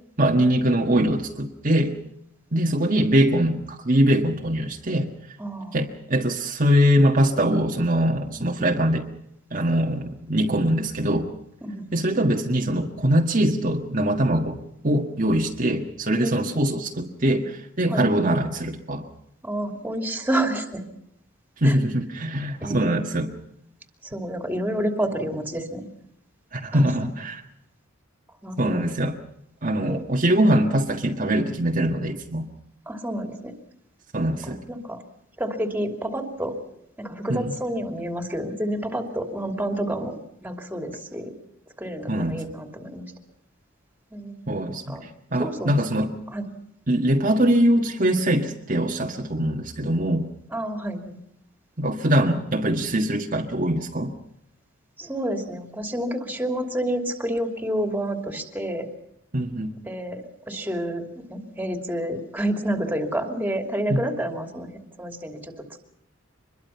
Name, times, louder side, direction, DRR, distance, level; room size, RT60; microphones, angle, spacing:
voice 1, 0.2-2.0 2.5-5.1 5.7-9.1 9.5-11.3 11.9-14.6 14.8-19.1 21.6-23.3 26.5-27.4 28.6-29.2 29.6-32.5 34.1-34.6 37.3-37.5 42.1-42.4 44.5-46.1 46.9-50.3 51.8-54.1 59.3-59.8 63.9-64.0, right 1 dB, 45° right, 1 dB, 1.7 m, -22 dB
voice 2, 5.4-5.7 11.6-12.0 16.2-16.5 17.9-18.1 19.4-20.8 21.6-21.8 22.6-23.0 24.0-25.9 26.7-26.9 28.4-28.9 29.9-30.0 32.9-33.5 34.4-35.0 35.4-36.6 37.0-40.2 40.4-41.3 41.8-43.1 44.1-44.4 44.9-45.0 45.4-45.7 46.3-46.5 50.5-51.2 55.0-58.9 59.8-65.5, right 1 dB, 10° right, 4 dB, 2.9 m, -29 dB
24.5 x 22.0 x 5.8 m, 0.77 s
head